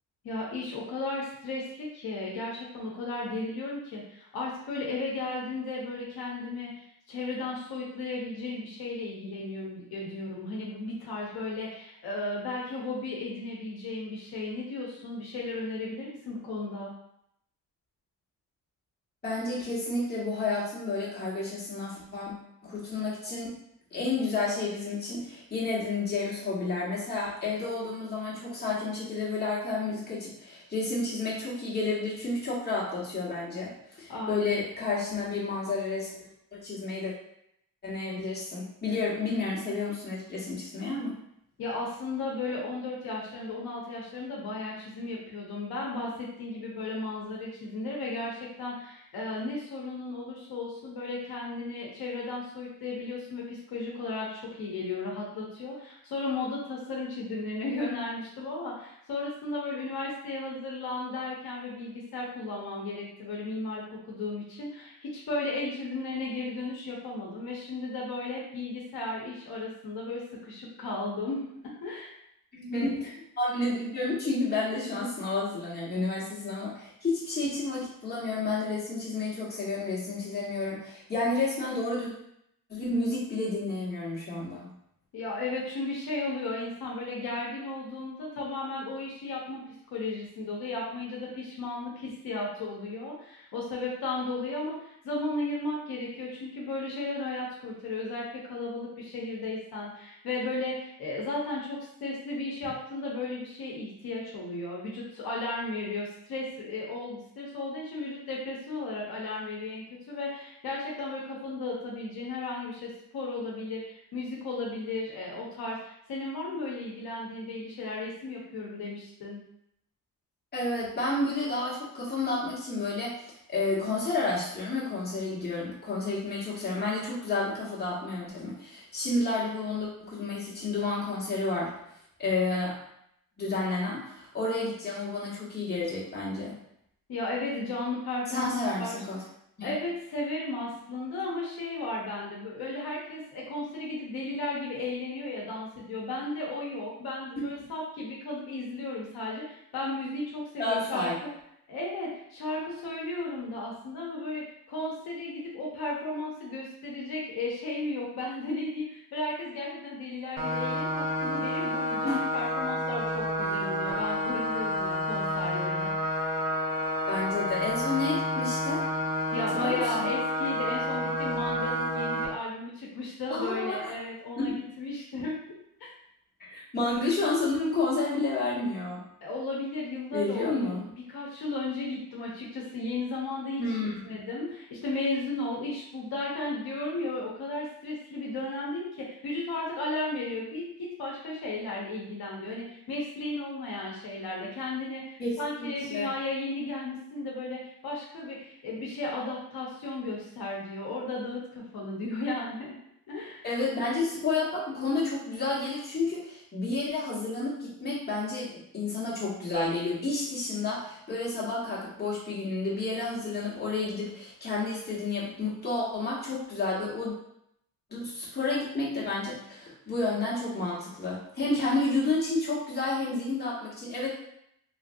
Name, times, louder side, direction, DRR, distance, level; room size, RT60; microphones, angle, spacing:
voice 1, 0.2-16.9 34.1-34.5 41.6-72.1 85.1-119.4 137.1-139.0 139.6-151.1 151.7-165.9 169.3-175.5 175.8-175.9 179.2-180.8 181.1-183.6 184.0-202.8 203.1-203.5, left 2 dB, 75° left, -4 dB, 0.9 m, -35 dB
voice 2, 19.2-22.3 22.6-23.5 23.9-36.1 36.5-37.1 37.8-41.2 72.5-82.1 82.7-84.7 120.5-123.1 123.5-131.7 132.2-132.8 133.4-136.5 138.3-139.2 139.6-139.7 147.4-147.7 150.6-151.1 162.0-162.3 167.1-168.8 169.5-170.1 173.3-173.9 174.4-174.6 176.4-179.0 180.1-180.8 183.6-184.0 195.2-196.1 203.4-217.1 217.9-224.1, left 3 dB, 25° left, -6 dB, 1.2 m, -31 dB
sound 1, 160.4-172.3, left 1 dB, 65° right, 0.8 m, -30 dB
3.3 x 2.5 x 2.6 m, 0.74 s
cardioid pair, 85°, 37 cm